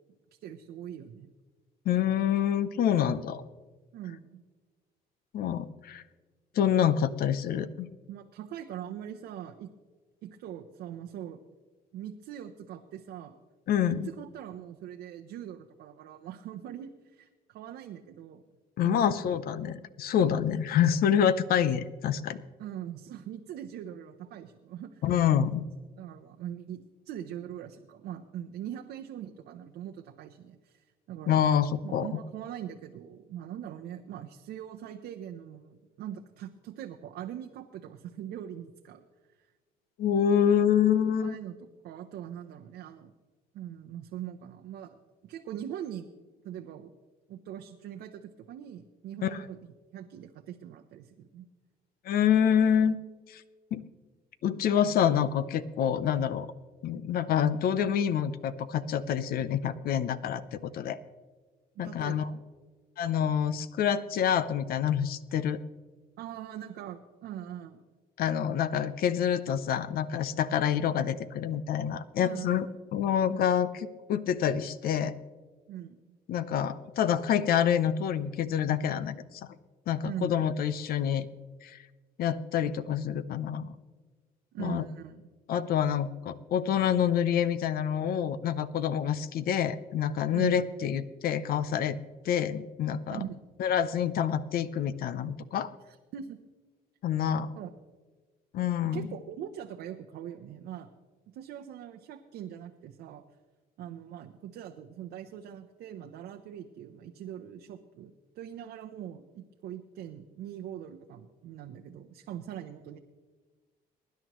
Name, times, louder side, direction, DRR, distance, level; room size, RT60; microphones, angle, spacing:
voice 1, 0.4-1.3 3.9-4.4 8.0-9.7 10.2-11.4 11.9-13.4 13.9-18.4 18.8-19.2 22.6-25.0 25.4-25.6 26.0-31.4 31.8-39.0 39.3-39.5 41.2-41.5 41.8-43.1 43.5-45.0 45.2-46.1 46.4-46.9 47.3-49.6 49.9-51.5 61.7-62.4 66.2-67.8 72.2-72.6 75.7-76.2 80.0-80.4 84.5-85.2 90.3-90.6 93.1-93.5 95.9-96.4 97.6-97.7 98.8-100.9 101.3-103.2 103.8-113.0, right 10 dB, 75° right, 4 dB, 0.8 m, -42 dB
voice 2, 1.9-3.4 5.3-6.0 6.5-7.9 13.7-14.1 18.8-22.4 25.0-25.6 31.3-32.2 40.0-41.4 49.2-49.4 52.0-53.0 53.3-53.4 53.7-53.8 54.4-56.5 56.8-61.0 61.8-62.3 63.0-65.6 68.2-72.7 72.9-75.2 76.3-79.5 79.9-81.3 81.6-81.8 82.2-83.7 84.6-84.8 85.5-92.0 92.2-93.2 93.6-95.7 97.0-97.6 98.5-99.1, left 9 dB, 60° left, 15 dB, 0.7 m, -27 dB
22.5 x 10.5 x 3.1 m, 1.4 s
cardioid pair, 110°, 17 cm